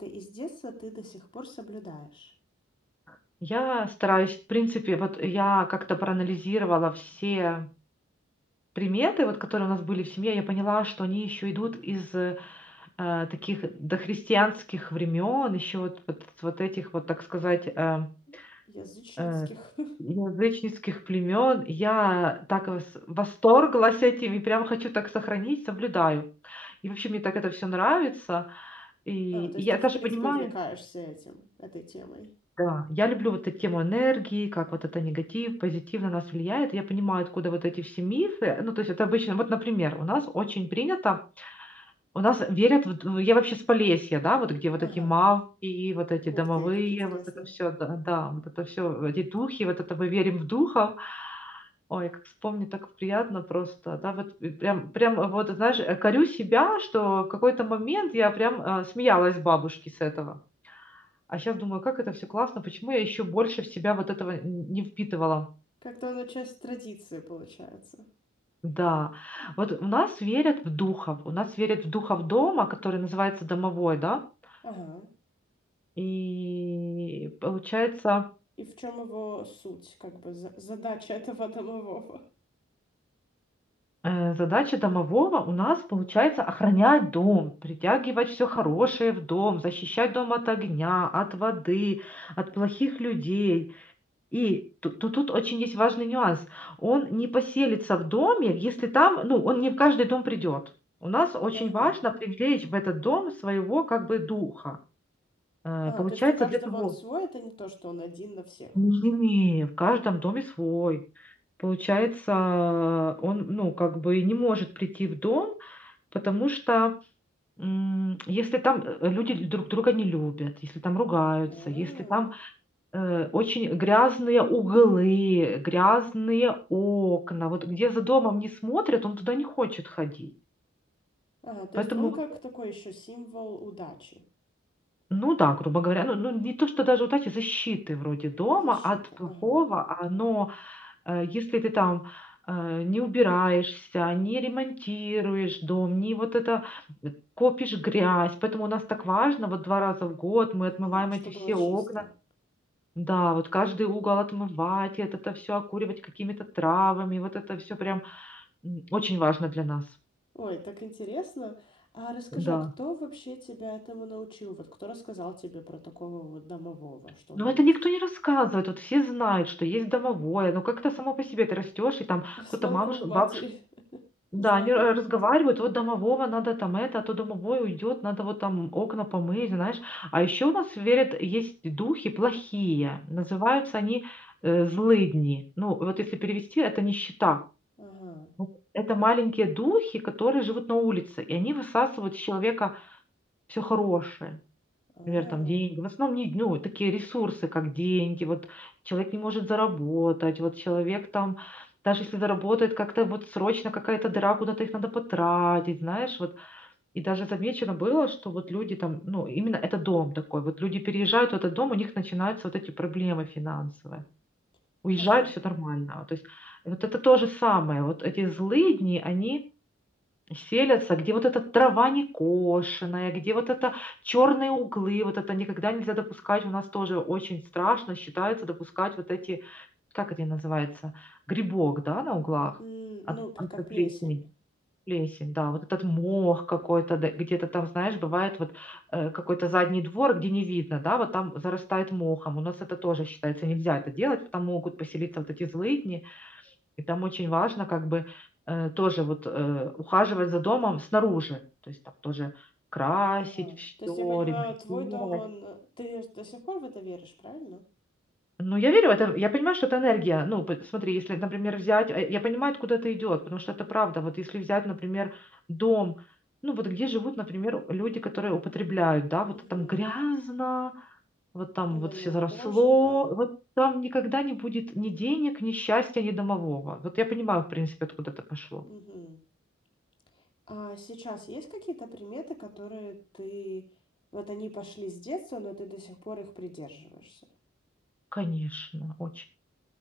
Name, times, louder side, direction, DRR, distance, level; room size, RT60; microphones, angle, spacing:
voice 1, 0.0-2.3 18.3-18.4 18.7-19.9 29.3-32.3 44.8-45.2 46.2-47.5 65.8-68.1 74.6-75.1 78.6-82.2 101.5-102.0 105.9-108.8 121.4-122.3 131.4-134.2 138.6-139.0 139.3-139.6 150.7-152.1 160.3-167.6 172.4-173.5 173.9-174.0 174.3-175.2 187.8-188.3 195.0-195.6 215.0-215.3 232.6-234.2 253.1-257.6 269.3-269.8 271.7-273.1 278.6-279.2 280.5-283.6 284.1-287.2, left 1 dB, 25° left, 3 dB, 3.0 m, -39 dB
voice 2, 3.4-7.7 8.8-18.5 19.2-19.5 20.0-30.5 32.6-41.8 42.1-47.2 47.5-51.6 51.9-52.1 52.4-60.4 60.7-60.8 61.3-65.5 68.6-74.2 76.0-78.2 84.0-93.8 94.3-100.6 101.0-104.8 105.6-106.9 108.7-111.0 111.6-116.9 117.6-122.5 122.9-130.3 131.8-132.1 135.1-151.2 151.5-152.0 153.0-159.9 162.3-162.7 167.3-173.3 174.3-187.4 188.4-188.5 188.7-192.9 193.5-194.4 195.1-206.7 206.9-214.0 214.8-219.4 220.3-229.6 229.9-232.6 233.1-233.5 233.8-234.2 234.9-246.4 246.8-251.4 251.7-251.8 252.0-252.3 252.7-254.4 254.7-255.2 258.4-265.9 266.4-270.7 271.3-273.3 273.6-278.6 288.1-289.3, left 1 dB, 10° left, 5 dB, 1.5 m, -27 dB
19.5 x 9.4 x 3.3 m, 0.30 s
head